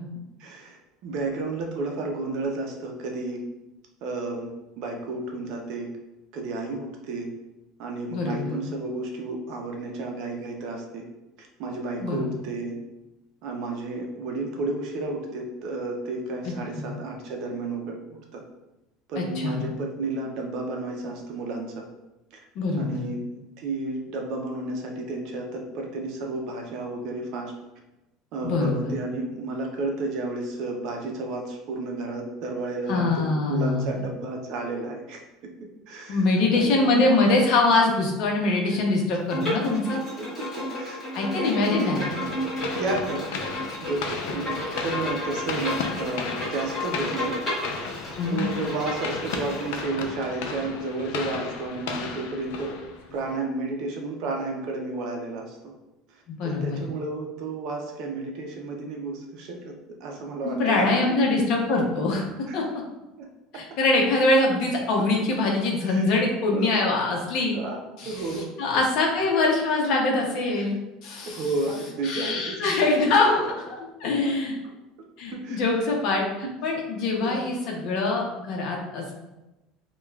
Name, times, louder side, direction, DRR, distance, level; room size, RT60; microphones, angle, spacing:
voice 1, 0.4-0.8 1.0-3.4 4.0-4.5 4.8-5.9 6.3-7.3 7.8-11.0 11.4-12.8 13.4-18.4 19.1-21.9 22.3-22.4 22.8-23.3 23.6-27.5 28.3-35.5 35.9-37.0 38.7-38.8 39.6-39.8 40.2-47.3 48.3-52.8 53.1-55.7 56.1-59.7 60.0-61.2 62.5-62.6 63.2-63.3 63.5-63.6 65.1-65.2 65.9-66.0 66.5-66.7 67.5-68.5 70.6-70.7 71.2-72.7 74.2-74.3 74.6-74.7 75.3-75.6 76.4-76.5 77.2-77.5, right 2 dB, 50° right, 1 dB, 0.6 m, -32 dB
voice 2, 8.1-8.6 12.0-12.3 16.8-16.9 19.2-19.6 22.5-23.0 28.4-28.7 32.9-34.0 36.1-40.0 41.1-42.0 48.1-48.5 56.3-56.8 60.4-62.2 62.5-62.6 63.5-67.6 68.0-70.8 71.0-71.4 72.0-74.6 75.2-79.1, left 3 dB, 50° left, 0 dB, 0.8 m, -23 dB
Bowed string instrument, 39.3-49.8, left 1 dB, 15° left, 1.2 m, -32 dB
sound 1, 42.0-53.3, left 5 dB, 85° left, 0.4 m, -35 dB
5.3 x 2.3 x 2.3 m, 0.99 s
cardioid pair, 170°, 0 cm